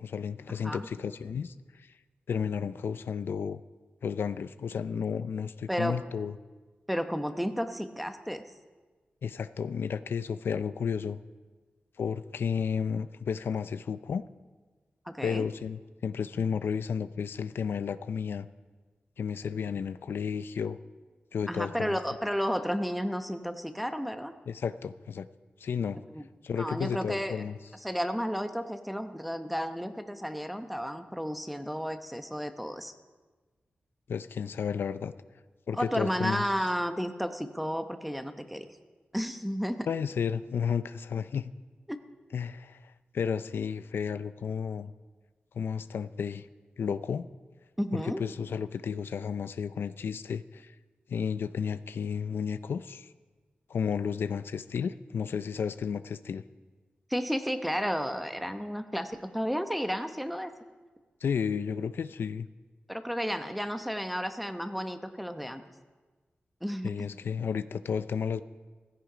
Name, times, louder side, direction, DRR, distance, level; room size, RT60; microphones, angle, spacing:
voice 1, 0.0-1.9 2.3-3.6 4.0-6.3 9.2-11.2 12.0-14.2 15.2-18.5 19.2-20.8 21.3-22.0 24.5-25.3 25.6-26.0 26.4-27.6 34.1-35.1 35.7-36.5 39.9-41.5 42.3-44.9 45.5-46.5 46.8-47.3 47.9-50.7 51.1-53.1 53.7-56.4 61.2-62.5 66.8-68.4, left 6 dB, 85° left, 13 dB, 0.5 m, -32 dB
voice 2, 5.7-6.0 6.9-8.4 15.1-15.4 21.5-24.3 26.1-26.2 26.6-27.4 27.8-32.9 35.8-38.6 39.1-39.9 41.9-42.0 47.8-48.2 57.1-60.5 62.9-65.6 66.6-67.1, equal, ahead, 8 dB, 0.9 m, -32 dB
16.5 x 16.0 x 5.0 m, 1.3 s
wide cardioid pair, 125°, 4 cm